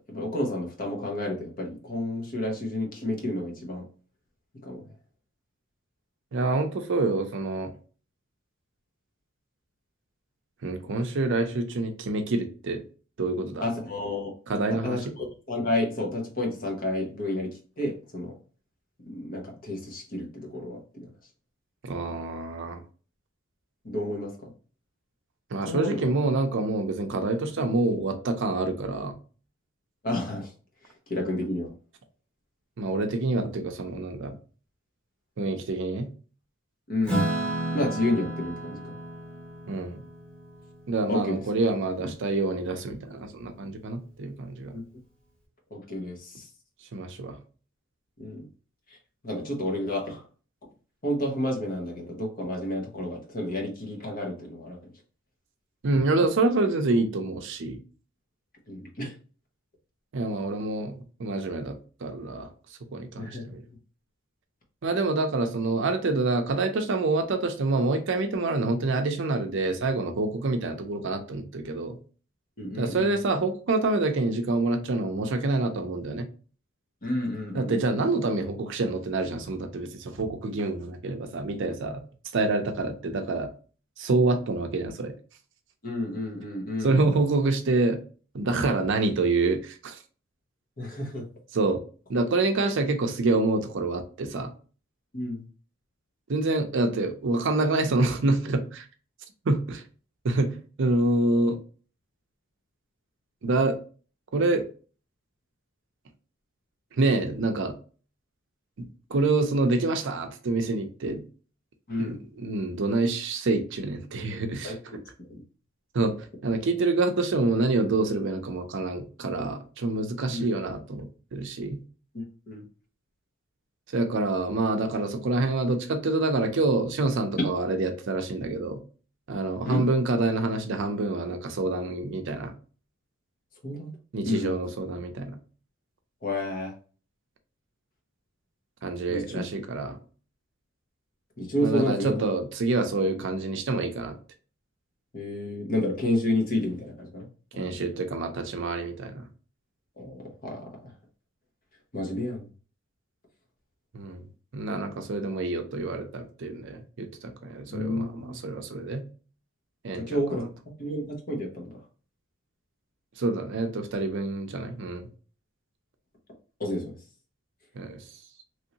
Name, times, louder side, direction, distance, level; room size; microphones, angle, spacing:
voice 1, 0.1-3.8 4.6-4.9 13.6-14.3 14.8-18.3 19.1-20.8 23.8-24.5 25.7-26.0 30.0-30.5 31.1-31.7 36.9-37.3 37.7-38.9 41.1-41.4 44.7-44.8 45.7-46.5 48.2-48.5 49.2-50.2 51.0-54.8 58.7-59.1 63.2-63.4 72.6-73.2 77.0-77.8 82.8-82.9 85.8-87.2 90.8-91.2 95.1-95.4 111.9-112.2 114.6-115.0 115.3-115.4 120.3-120.4 122.1-122.6 129.6-129.8 133.6-134.0 134.2-134.5 136.2-136.7 139.1-139.4 141.4-142.2 145.1-147.3 147.5-147.9 150.0-150.9 151.9-152.5 157.7-158.4 159.9-160.5 160.8-161.8 166.6-166.9, left 1 dB, 45° left, 0.9 m, -30 dB
voice 2, 6.3-7.7 10.6-12.8 13.2-13.6 14.5-15.0 21.8-22.8 25.5-29.1 32.8-34.3 35.4-36.1 39.7-40.0 40.9-44.7 46.9-47.4 55.8-57.8 60.1-62.5 62.9-63.6 64.8-72.0 72.7-76.3 77.5-82.0 82.3-83.5 84.0-85.1 86.8-88.0 88.3-90.0 91.5-91.8 92.1-94.5 96.3-98.8 99.4-99.8 100.2-101.6 103.4-103.8 104.3-104.7 107.0-107.8 108.8-111.2 112.0-114.7 115.9-121.8 123.9-128.8 129.3-132.5 134.1-135.4 138.8-140.0 141.6-144.2 147.6-149.2 153.9-154.3 154.5-159.0 159.8-160.2 163.2-165.1 167.8-168.0, right 2 dB, 60° right, 0.5 m, -27 dB
Acoustic guitar / Strum, 37.0-41.9, right 1 dB, 5° left, 1.4 m, -32 dB
3.1 x 2.7 x 2.8 m
head